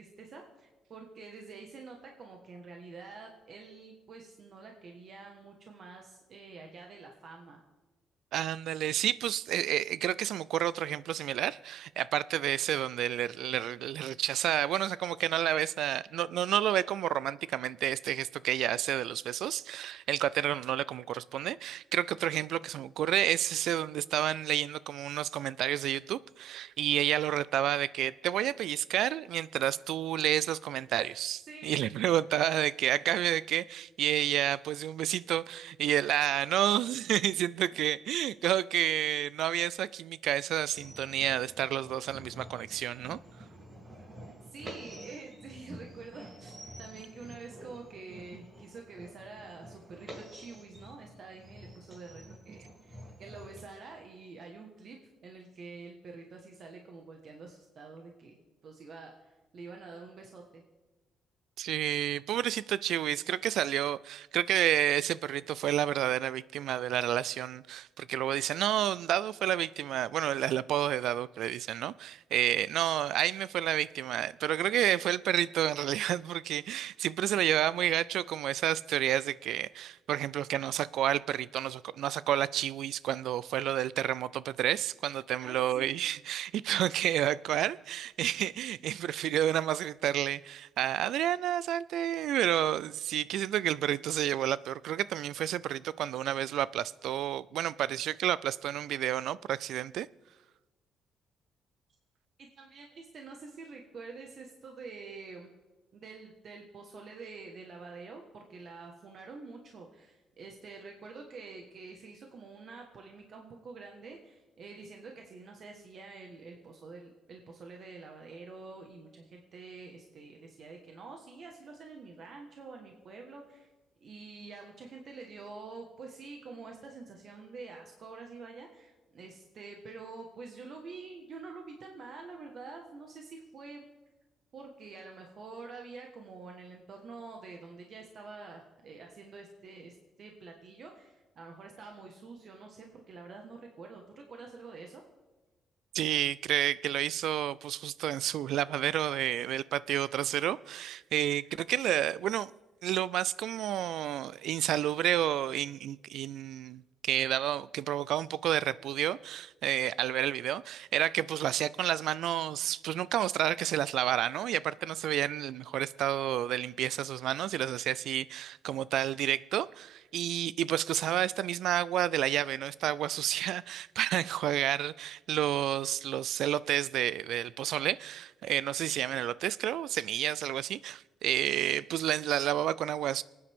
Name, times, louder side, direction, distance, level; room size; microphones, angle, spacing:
voice 1, 0.0-7.6 31.5-31.8 32.1-32.2 44.5-58.4 58.6-60.6 85.4-85.9 102.4-105.5 105.9-123.7 124.0-133.8 134.5-145.0, right 4 dB, 55° right, 1.5 m, -47 dB
voice 2, 8.3-43.2 61.6-100.1 145.9-152.5 152.8-183.2, right 12 dB, 80° right, 0.3 m, -30 dB
sound 1, 40.7-53.6, right 1 dB, 35° right, 3.0 m, -49 dB
24.5 x 9.5 x 3.6 m
cardioid pair, 110°, 0 cm